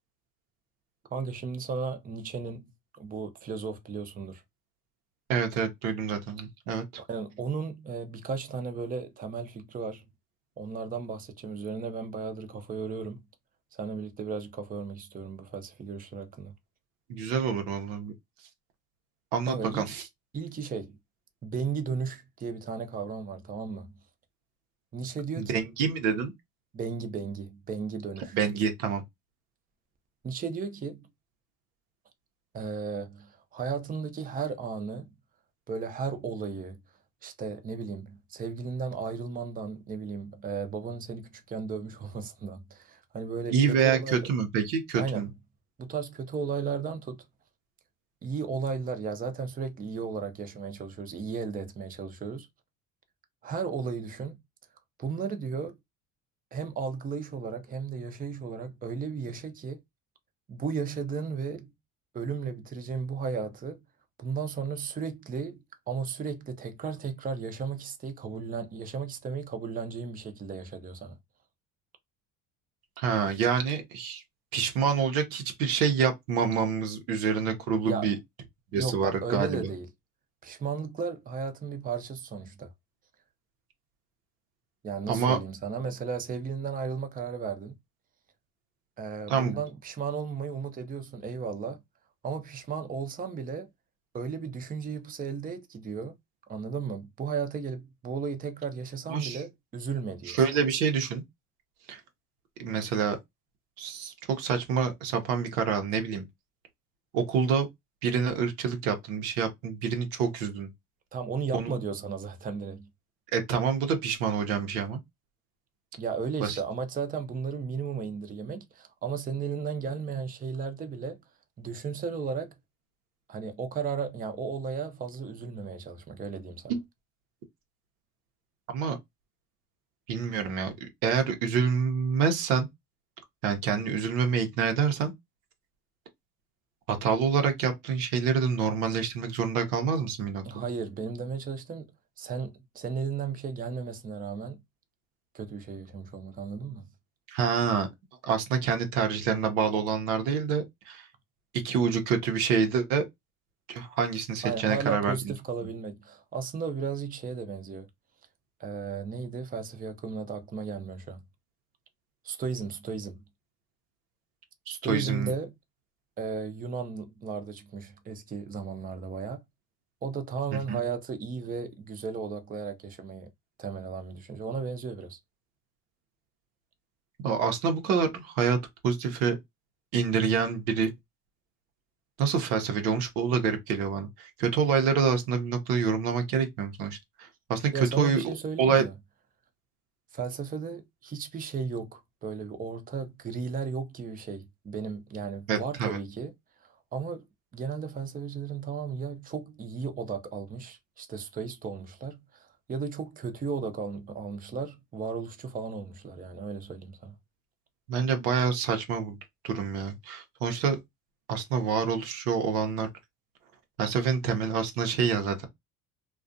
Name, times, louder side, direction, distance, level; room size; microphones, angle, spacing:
voice 1, 1.1-4.4 7.1-10.1 10.6-13.2 13.7-16.5 19.4-19.9 20.3-21.0 21.4-23.9 24.9-25.7 26.7-28.4 30.2-31.1 32.5-35.1 35.7-36.8 37.2-44.3 44.9-45.3 45.8-47.2 48.2-52.5 53.4-54.4 55.0-55.8 56.5-59.8 60.5-61.7 62.1-63.8 64.2-65.6 65.9-71.2 77.8-78.1 78.8-79.9 80.4-82.7 84.8-87.7 89.0-91.8 92.2-93.7 94.1-96.1 96.5-100.4 111.1-112.9 116.0-121.2 121.6-122.5 123.3-126.7 140.4-141.9 142.2-144.6 145.3-146.9 154.4-157.9 158.6-161.2 162.2-163.2 164.7-165.5 166.2-169.4 170.0-173.3 173.6-175.2 187.7-188.9 190.1-196.3 196.6-197.2 197.5-207.2, right 5 dB, 20° right, 0.5 m, -35 dB
voice 2, 5.3-6.8 17.1-18.1 19.3-20.0 25.4-26.3 28.3-29.0 43.5-45.3 73.0-74.2 74.5-78.2 78.7-79.7 85.1-85.4 89.3-89.6 99.1-99.4 100.3-101.2 101.9-102.0 102.6-103.2 103.8-106.2 107.1-107.7 108.0-110.7 111.5-111.7 113.3-115.0 116.4-116.6 126.7-126.8 128.7-129.0 130.1-130.7 131.0-132.7 133.4-135.1 136.9-140.6 147.3-147.9 148.2-151.1 151.6-153.0 153.7-155.1 164.7-165.3 170.5-170.8 177.2-178.6 178.8-179.4 179.9-180.9 182.2-188.2 188.6-188.9 195.5-196.0 207.9-209.2 209.4-210.8 211.3-212.9 213.8-215.4, right 6 dB, 90° right, 0.8 m, -27 dB
2.4 x 2.3 x 2.5 m
supercardioid pair, 75°, 42 cm